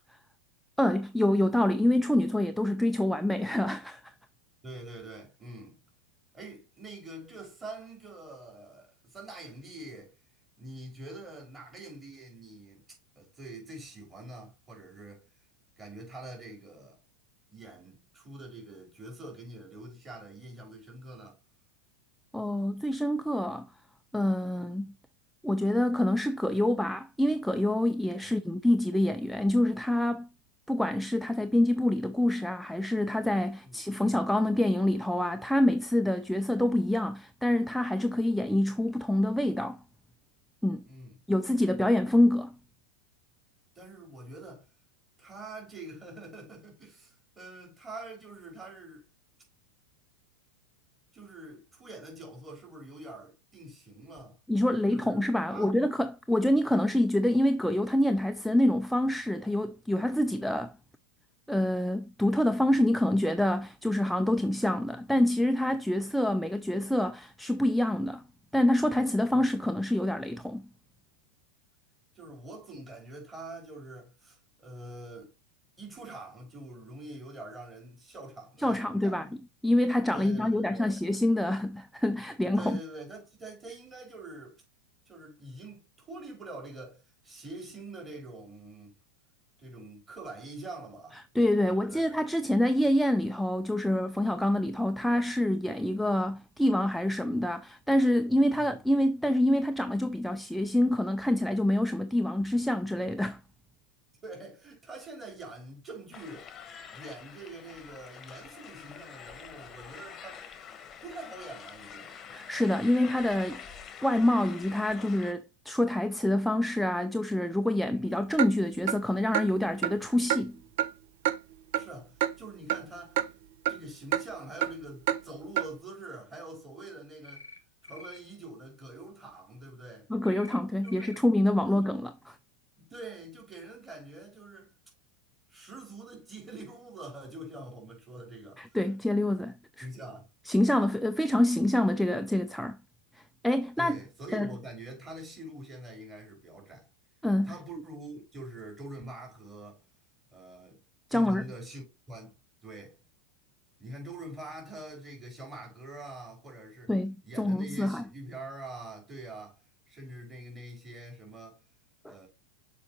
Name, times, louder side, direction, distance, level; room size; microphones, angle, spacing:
voice 1, 0.8-4.0 22.3-23.7 24.1-24.9 25.4-30.3 30.7-39.8 40.6-40.8 41.3-42.5 54.5-60.7 61.5-68.2 68.5-70.7 78.6-79.3 79.6-82.8 91.3-103.4 112.3-113.6 114.0-120.6 130.1-132.4 138.6-139.9 140.5-142.8 143.4-144.0 144.3-144.5 147.2-147.5 151.1-151.4 156.9-158.0 162.0-162.1, left 1 dB, ahead, 0.5 m, -26 dB
voice 2, 4.6-5.8 6.3-10.1 10.6-12.8 13.2-15.3 15.8-17.0 17.5-21.4 28.2-28.3 33.6-33.8 40.8-41.2 43.7-44.7 45.2-49.0 51.1-54.4 54.7-55.7 72.1-75.3 75.8-79.3 80.1-81.0 82.5-84.5 85.1-88.9 89.6-91.2 91.6-92.1 98.5-98.8 104.2-106.5 106.9-110.5 111.0-112.2 117.8-118.2 121.7-123.2 123.7-127.5 127.8-130.1 130.8-131.1 131.7-131.9 132.8-134.7 135.5-138.6 139.8-140.3 143.8-146.9 147.4-149.8 150.3-150.8 151.1-153.0 153.8-156.9 157.2-159.6 159.9-161.6 162.0-162.3, right 2 dB, 20° right, 4.4 m, -45 dB
sound 1, 106.1-115.3, left 7 dB, 30° left, 1.1 m, -46 dB
Clock, 118.4-118.5 118.9-119.0 119.3-119.5 119.8-119.9 120.3-120.4 120.8-120.9 121.2-121.4 121.7-121.9 122.2-122.3 122.7-122.8 123.2-123.3 123.7-123.8 124.1-124.2 124.6-124.7 125.1-125.2 125.6-125.7, right 12 dB, 60° right, 0.6 m, -27 dB
sound 2, 127.2-127.6 127.8-128.2 130.2-130.6 130.8-131.2, left 2 dB, 90° left, 0.8 m, -47 dB
6.9 x 4.8 x 2.8 m
figure-of-eight pair, 90°, 0 cm